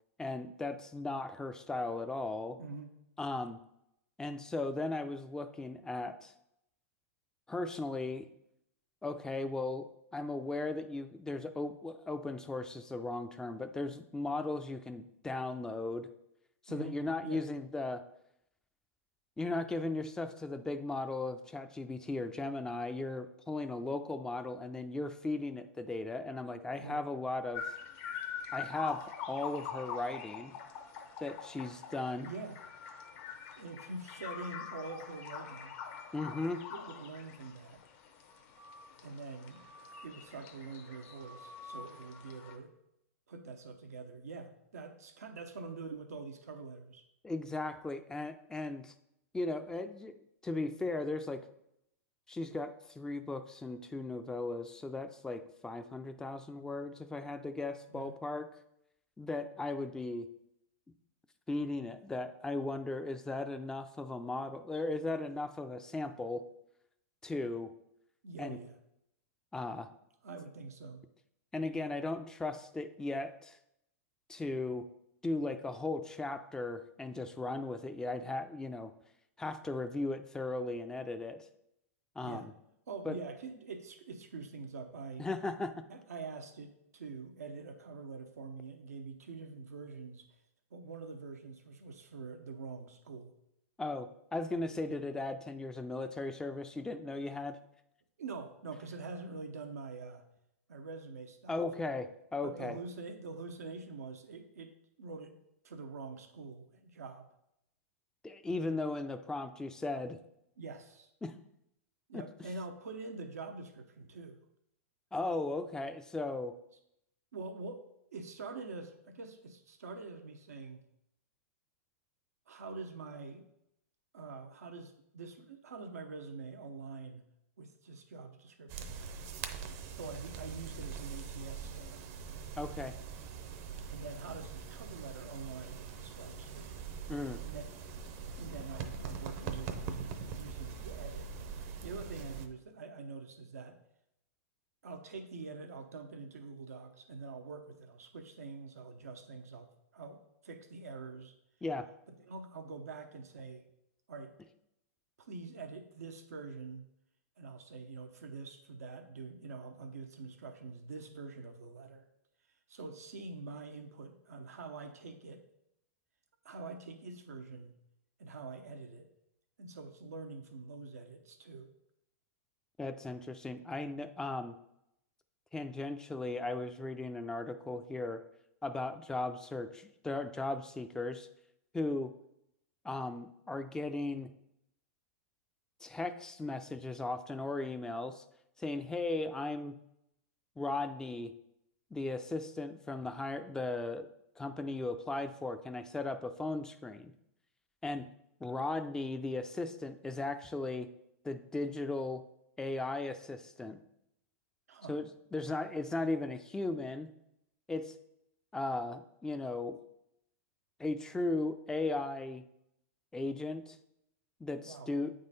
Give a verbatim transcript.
and that's not her style at all. Mm-hmm. Um, and so then I was looking at personally, okay, well, I'm aware that you, there's op open source is the wrong term, but there's models you can download so that you're not using the, you're not giving your stuff to the big model of ChatGPT or Gemini. You're pulling a local model and then you're feeding it the data. And I'm like, I have a lot of, I have all of her writing that she's done. Yeah. If you set in all of her writing, mm-hmm. it would learn from that. And then it would start to learn her voice. So it would be able to put that stuff together. Yeah, that's kind of, that's what I'm doing with all these cover letters. Exactly. And, and you know, to be fair, there's like, she's got three books and two novellas. So that's like five hundred thousand words, if I had to guess, ballpark, that I would be feeding it. That I wonder, is that enough of a model, or is that enough of a sample to, yeah, and, yeah. uh, I would think so. And again, I don't trust it yet to do like a whole chapter and just run with it. Yeah, I'd have, you know, have to review it thoroughly and edit it. Um, yeah. Oh, but, yeah, it, it, it screws things up. I I asked it to edit a cover letter for me. It gave me two different versions, but one of the versions was, was for the wrong school. Oh, I was going to say, did it add ten years of military service you didn't know you had? No, no, because it hasn't really done my uh, my resume stuff. Okay, okay. The, hallucina the hallucination was it, it wrote it for the wrong school and job. Even though in the prompt you said... Yes. Yep. And I'll put in the job description too. Oh, okay. So... Well, well, it started as, I guess it started as me saying, how does my, uh, how does this, how does my resume align with this job description? So I, I used it as an A T S stamp. Okay. And then how does the cover letter align with this job description? Mm. And then, and then I, I'm working with using the edit. The other thing I do is that I, I notice is that I'll take the edit, I'll dump it into Google Docs, and then I'll work with it. I'll switch things, I'll adjust things, I'll, I'll fix the errors. Yeah. But then I'll, I'll go back and say, all right, please edit this version. And I'll say, you know, for this, for that, do, you know, I'll, I'll give it some instructions, this version of the letter. So it's seeing my input on how I take it, how I take its version, and how I edit it. And so it's learning from those edits too. That's interesting. I um, tangentially, I was reading an article here about job search, there are job seekers who um, are getting text messages often or emails saying, "Hey, I'm Rodney, the assistant from the hire, the company you applied for. Can I set up a phone screen?" And Rodney, the assistant, is actually the digital A I assistant. So it's, there's not, it's not even a human. It's, uh, you know, a true A I agent that's wow. do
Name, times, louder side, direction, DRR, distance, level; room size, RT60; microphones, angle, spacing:
voice 1, 0.2-2.6 3.2-3.6 4.2-6.3 7.5-8.3 9.0-16.1 16.7-18.0 19.4-27.6 28.5-29.0 29.3-30.5 31.2-32.3 36.1-36.7 47.2-48.9 49.3-50.2 50.4-51.4 52.3-58.5 59.2-60.3 61.5-66.4 67.2-67.7 68.4-68.6 69.5-69.9 71.5-73.6 74.3-74.9 75.2-78.9 79.4-81.4 82.2-82.5 83.0-83.2 85.2-85.9 93.8-97.6 101.5-102.8 108.2-110.2 111.2-111.4 112.1-112.2 115.1-116.5 132.6-132.9 137.1-137.4 151.6-151.9 172.8-174.6 175.5-178.2 178.6-181.3 181.7-182.1 182.8-184.3 185.8-188.2 188.6-189.7 190.6-191.3 191.9-194.1 194.4-197.1 197.8-198.1 198.4-200.9 201.2-202.2 202.6-203.8 204.9-207.1 207.7-208.0 208.5-209.8 210.8-212.4 213.1-213.8 214.4-215.1, left 2 dB, 10° left, 9 dB, 0.5 m, -37 dB
voice 2, 2.6-2.9 16.7-17.0 17.2-17.4 26.8-27.0 32.2-32.6 33.6-35.7 36.7-37.8 39.0-39.6 40.0-42.7 43.3-47.0 57.9-58.1 68.2-68.8 70.2-71.0 82.2-82.5 82.9-85.3 85.9-90.4 90.7-93.4 98.2-100.2 100.7-101.6 102.4-104.7 105.0-105.4 105.6-107.3 110.6-111.1 112.1-114.4 117.3-120.8 122.5-123.4 124.1-127.3 127.6-129.0 129.8-132.1 133.9-136.9 137.4-137.6 138.4-141.3 141.8-143.8 144.8-151.3 152.2-153.7 154.1-154.3 155.2-156.8 157.4-162.1 162.7-165.4 166.4-167.8 168.2-169.1 169.6-171.7 204.7-205.0 214.6-214.9, right 4 dB, 85° right, 6 dB, 0.7 m, -45 dB
sound 1, 27.5-42.6, left 7 dB, 50° left, 0.9 m, -45 dB
sound 2, 128.7-142.5, right 6 dB, 45° right, 0.7 m, -42 dB
8.7 x 3.8 x 4.0 m, 0.79 s
hypercardioid pair, 115°, 8 cm